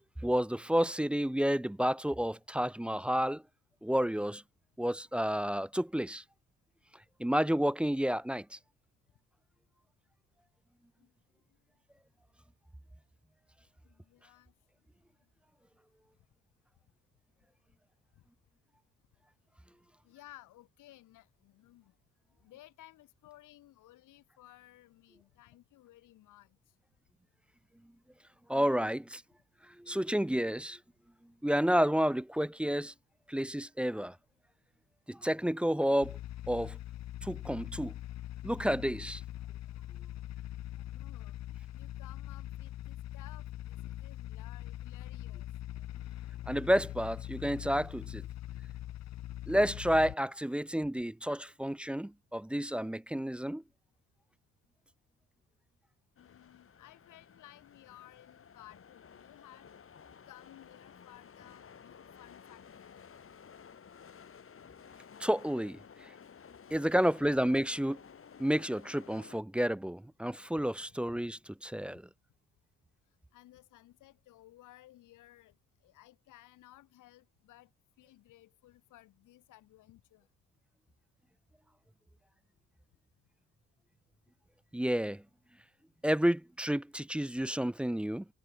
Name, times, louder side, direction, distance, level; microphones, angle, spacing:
voice 1, 0.2-3.4 3.8-4.4 4.8-6.2 7.2-8.6 28.5-29.2 29.8-30.8 31.4-32.9 33.3-34.2 35.1-36.2 36.5-36.8 37.2-37.9 38.4-39.2 46.5-48.2 49.5-53.6 65.2-65.8 66.7-68.0 68.4-72.0 84.7-85.2 86.0-88.2, equal, 5° right, 0.3 m, -30 dB
voice 2, 13.8-14.5 18.2-18.3 20.0-21.9 22.4-26.6 40.9-45.5 56.2-59.7 60.1-63.0 67.0-67.1 73.3-75.6 75.8-77.7 78.0-80.3, left 15 dB, 90° left, 5.9 m, -57 dB
sound 1, 36.0-50.1, left 13 dB, 60° left, 0.7 m, -42 dB
sound 2, 56.2-69.4, left 7 dB, 45° left, 5.8 m, -54 dB
cardioid pair, 90°, 30 cm